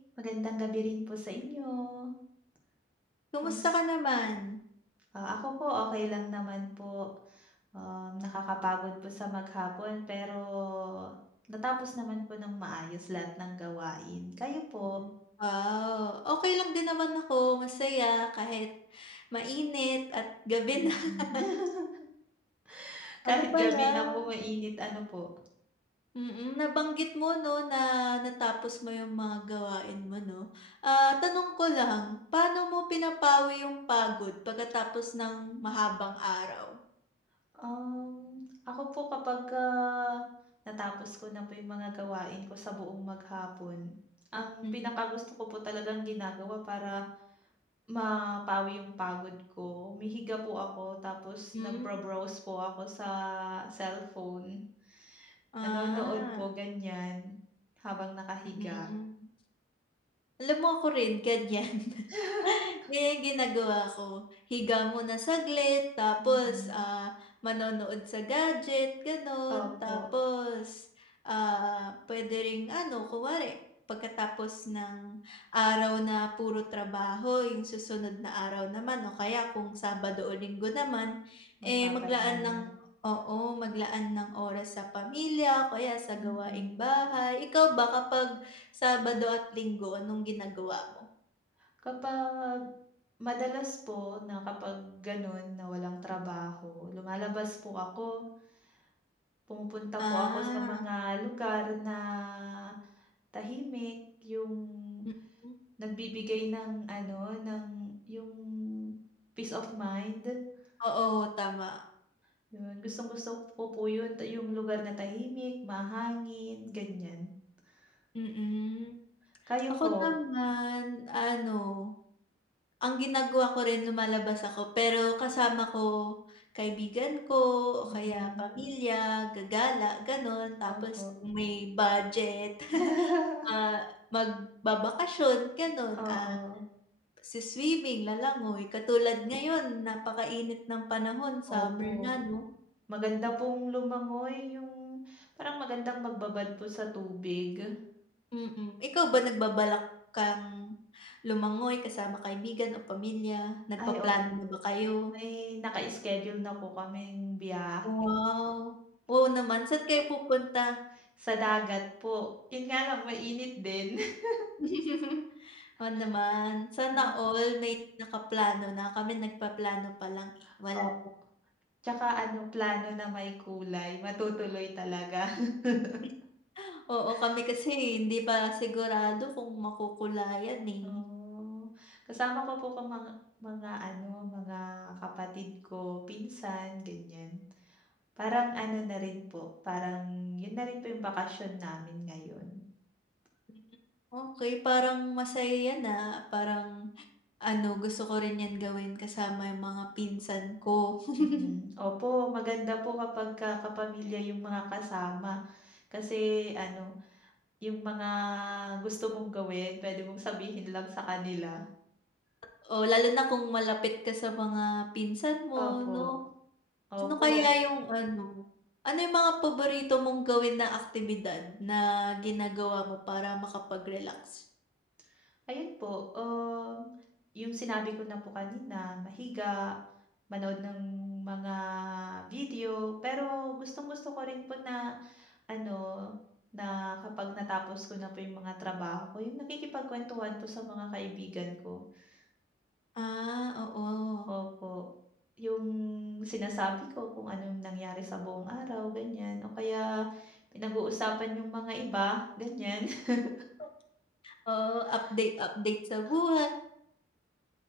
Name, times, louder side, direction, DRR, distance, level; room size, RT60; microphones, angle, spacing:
voice 1, 0.2-2.1 3.4-3.7 5.1-7.1 7.3-11.1 11.5-15.0 20.7-21.9 22.7-25.3 37.6-40.2 40.8-43.9 44.3-45.2 45.5-47.0 47.9-54.6 54.9-55.3 55.6-57.3 57.8-58.9 62.1-62.7 66.2-66.8 69.5-70.1 81.6-82.6 86.1-86.8 91.8-92.7 93.2-98.2 99.5-102.7 103.3-105.1 105.8-108.9 109.4-110.4 112.5-117.3 119.5-120.1 127.8-128.4 130.7-131.1 132.7-133.5 136.0-136.6 141.5-142.1 142.9-147.8 153.8-154.1 154.5-154.6 155.1-157.9 161.2-164.5 166.0-166.1 166.9-167.1 170.4-170.9 171.8-176.0 177.1-177.2 180.8-183.1 183.4-187.4 188.2-192.6 201.2-206.9 207.6-211.6 215.6-216.1 216.9-217.5 225.5-226.9 227.3-229.7 230.3-236.1 236.5-241.8 244.3-244.9 245.4-253.3, equal, 10° right, 0 dB, 1.1 m, -37 dB
voice 2, 3.3-4.6 14.9-15.1 15.4-18.7 18.9-21.4 23.2-24.2 26.1-36.8 44.6-44.9 51.5-51.9 55.5-56.5 58.4-59.3 60.4-62.0 62.4-64.2 64.5-70.8 71.2-73.5 73.9-82.7 83.0-91.1 100.0-100.8 105.0-105.1 105.4-105.5 110.8-111.8 118.1-119.0 119.8-121.9 122.8-132.9 133.5-136.4 137.2-142.5 148.3-149.8 150.1-155.1 157.8-158.8 159.1-160.8 164.6-167.7 168.1-170.3 170.6-170.9 176.6-181.0 194.1-196.9 197.4-201.5 212.6-216.2 217.0-218.4 218.8-224.4 243.0-244.3 254.2-256.5, left 2 dB, 30° left, 5 dB, 0.5 m, -31 dB
10.5 x 3.9 x 3.0 m, 0.69 s
head